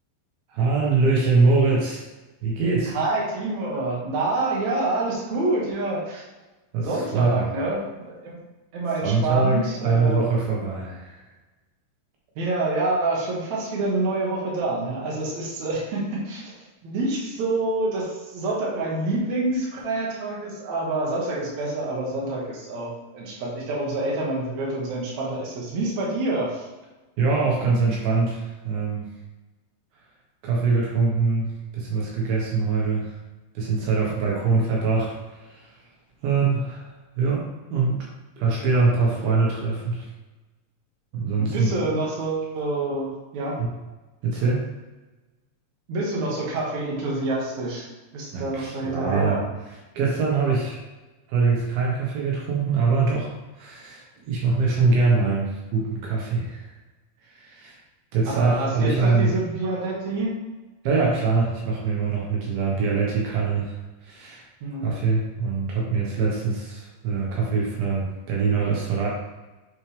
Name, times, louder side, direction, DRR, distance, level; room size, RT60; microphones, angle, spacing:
voice 1, 0.5-2.0 2.4-3.0 6.7-7.5 9.0-11.2 27.2-29.1 30.4-31.5 31.7-33.1 33.5-35.8 36.2-36.9 37.2-38.0 38.4-40.1 41.1-41.7 43.6-43.7 44.2-44.6 48.3-49.4 49.9-50.8 51.3-53.3 53.6-56.7 57.3-57.8 58.1-59.3 60.8-64.4 64.8-69.1, right 4 dB, 80° right, -3 dB, 3.1 m, -23 dB
voice 2, 2.9-6.2 6.8-8.4 8.7-10.2 12.4-16.5 16.8-26.7 41.4-43.5 45.9-47.9 48.1-49.4 58.3-60.3 64.6-64.9, right 2 dB, 60° right, -4 dB, 2.8 m, -27 dB
8.0 x 4.7 x 3.4 m, 1.1 s
omnidirectional pair, 4.1 m